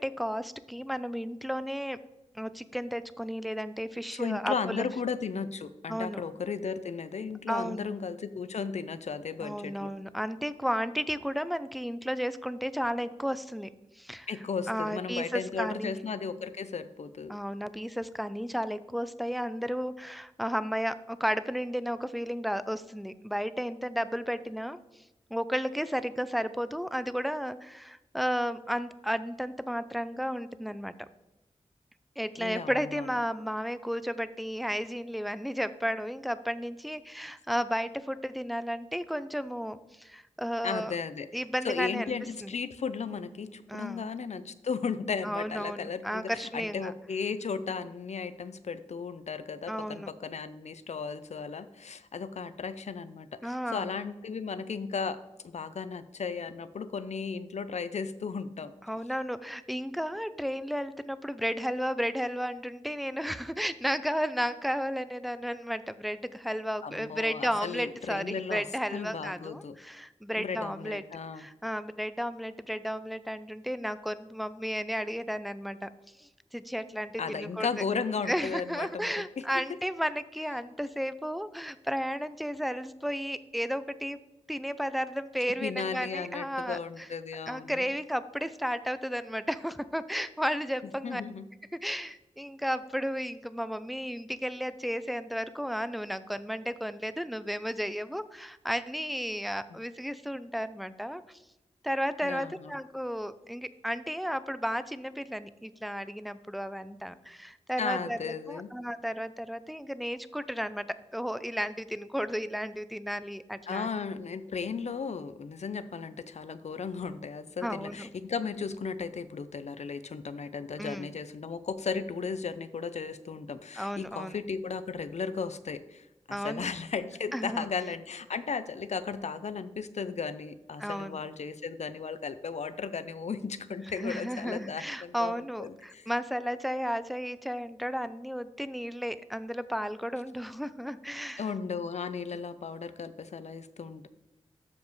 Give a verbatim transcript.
కాస్ట్‌కి మనం ఇంట్లోనే ఆహ్, చికెన్ తెచ్చుకొని లేదంటే ఫిష్ సో, ఇంట్లో అందరూ అపోలో కూడా తినొచ్చు. అంటే అవును. అక్కడ ఒకరిద్దరు తినేదే ఇంట్లో అవును. అందరం కలిసి కూర్చొని తినొచ్చు అదే బడ్జెట్‌లో. అవునవును. అంతే క్వాంటిటీ కూడా మనకి ఇంట్లో చేసుకుంటే చాలా ఎక్కువొస్తుంది. ఎక్కువొస్తది. ఆహ్, మనం బయట పీసెస్ ఎంత ఆర్డర్ కానీ చేసినా అది ఒకరికే సరిపోతది. అవును. ఆ పీసెస్ కానీ చాలా ఎక్కువొస్తాయి. అందరూ ఆహ్, హమ్మయ్య! కడుపు నిండిన ఒక ఫీలింగ్ ర ఒస్తుంది. బయట ఎంత డబ్బులు పెట్టినా ఒకళ్ళకే సరిగ్గా సరిపోదు. అది కూడా ఆహ్, అంత్ అంతంత మాత్రంగా ఉంటుందనమాట. ఎట్లా హ్మ్. ఎప్పుడైతే మా అవునవును. మామయ్య కూర్చోబెట్టి హైజీన్‌లు ఇవన్నీ చెప్పాడో ఇంక అప్పటినుంచి ఆహ్, బయట ఫుడ్ తినాలంటే కొంచెము ఆహ్, అదే. అదే. సో, ఇబ్బందిగానే ఏంటి అంటే అనిపిస్తుంది. స్ట్రీట్ ఫుడ్‌లో మనకి ఆ! చూడంగానే నచ్చుతూ ఉంటాయన్నమాట. అలా అవునవును. కలర్‌ఫుల్‌గా అంటే ఆకర్షణీయంగా. ఒకే చోట అన్ని ఐటెమ్స్ పెడుతూ ఉంటారు కదా! పక్కన అవును. పక్కనే అన్ని స్టాల్స్ అలా. అదొక అట్రాక్షన్ అన్నమాట. సో, ఆ! అలాంటివి మనకింకా బాగా నచ్చాయి అన్నప్పుడు కొన్ని ఇంట్లో ట్రై చేస్తూ ఉంటాం. అవునవును. ఇంకా ట్రైన్‌లో ఎళ్తున్నప్పుడు బ్రెడ్ హల్వా, బ్రెడ్ హల్వా అంటుంటే నేను నాకు కావాలి, నాకు కావాలనేదాన్ననమాట. బ్రెడ్ హల్వా, అమ్మో! బ్రెడ్ అసలు ఆమ్లెట్ సారీ ట్రైన్‌లలో బ్రెడ్ అస్సలు హల్వా కాదు. బాగోదు. Bread bread omelette. ఆమ్లెట్. ఆ! ఆ! బ్రెడ్ ఆమ్లెట్, బ్రెడ్ ఆమ్లెట్ అంటుంటే నాకు కొనిపు మమ్మీ అని అడిగేదాన్ననమాట. ఛీ! అట్లాంటివి అదా ఇంకా తినకూడదని. ఘోరంగా ఉంటదన్నమాట మనకి. అంటే మనకి అంతసేపు ప్రయాణం చేసి అలసిపోయి ఏదో ఒకటి తినే పదార్థం పేరు తినాలి వినంగానే ఆ! అన్నట్టుగా ఉంటది. ఆ అవును. క్రేవింగ్ అప్పుడే స్టార్ట్ అవుతదనమాట. వాళ్ళు చెప్పంగానే. ఇంకా అప్పుడు ఇంక మా మమ్మీ ఇంటికెళ్ళి అది చేసేంత వరకు ఆ! నువ్వు నాకు కొనమంటే కొనలేదు. నువ్వేమో జెయ్యవు అని ఆహ్, విసిగిస్తూ ఉంటారనమాట. తర్వాత తర్వాత ఆహా! నాకు ఇంక అంటే అప్పుడు బా చిన్న పిల్లని ఇట్లా అడిగినప్పుడు అవంతా. ఆ! తర్వాత అదే. తర్వాత అదే. ఆ! తర్వాత తర్వాత ఇంక నేర్చుకుంటున్నాననమాట. ఓహో! ఇలాంటివి తినకూడదు, ఇలాంటివి తినాలి ఆ! అట్లా అని. నేను ట్రైన్‌లో నిజం చెప్పాలంటే చాలా ఘోరంగా ఉంటాయి. అస్సలు తినలే. అవును. ఇంకా మీరు చూసుకున్నట్టయితే ఇప్పుడు తెల్లారి లేచుంటాం. నైట్ అంతా హ్మ్. జర్నీ చేసుంటాం. ఒక్కొక్కసారి రెండు డేస్ జర్నీ కూడా చేస్తూ ఉంటాం. ఈ అవును. అవును. కాఫీ, టీ కూడా అక్కడ రెగ్యులర్‌గా ఒస్తాయి. అసలు అవును. అలాంటివి తాగాలంటే అంటే ఆ చలికి అక్కడ తాగాలనిపిస్తది గానీ, అసలు అవును. వాళ్ళు చేసేది గానీ, వాళ్ళు కలిపే వాటర్ గానీ ఊహించుకుంటే గూడా చాలా దారుణంగా అవును. ఉంటది. మసాలా చాయ్, ఆ చాయ్, ఈ చాయ్ అంటాడు. అన్నీ ఉత్తి నీళ్ళే. అందులో పాలు కూడా ఉండవు. ఉండవు. ఆ నీళ్ళలో పౌడర్ కలిపేసి అలా ఇస్తూ ఉంటారు.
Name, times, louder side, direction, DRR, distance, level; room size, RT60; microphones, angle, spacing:
voice 1, 0.0-2.0 2.3-4.8 5.9-6.2 7.5-7.9 9.4-13.7 14.0-14.3 14.7-16.0 17.3-24.8 25.3-30.9 32.2-40.9 41.3-42.1 42.4-42.5 43.7-44.1 45.2-46.9 49.7-50.1 53.4-53.9 58.9-71.0 71.4-75.9 76.2-77.8 78.3-84.2 84.5-87.1 87.5-91.2 91.8-101.4 101.8-113.9 117.6-118.1 120.8-121.1 123.7-124.4 126.3-126.7 127.3-127.7 130.8-131.2 134.0-141.4, equal, ahead, 13 dB, 0.5 m, -33 dB
voice 2, 4.1-9.9 14.3-17.3 32.4-33.1 40.6-41.3 41.6-55.2 55.4-58.7 66.8-68.6 68.9-69.7 70.4-71.5 77.2-79.4 85.6-87.9 91.0-91.5 102.2-102.7 107.8-108.7 113.7-136.1 141.4-144.1, left 5 dB, 70° left, 13 dB, 0.6 m, -35 dB
13.5 x 5.2 x 3.2 m, 0.97 s
wide cardioid pair, 90°, 12 cm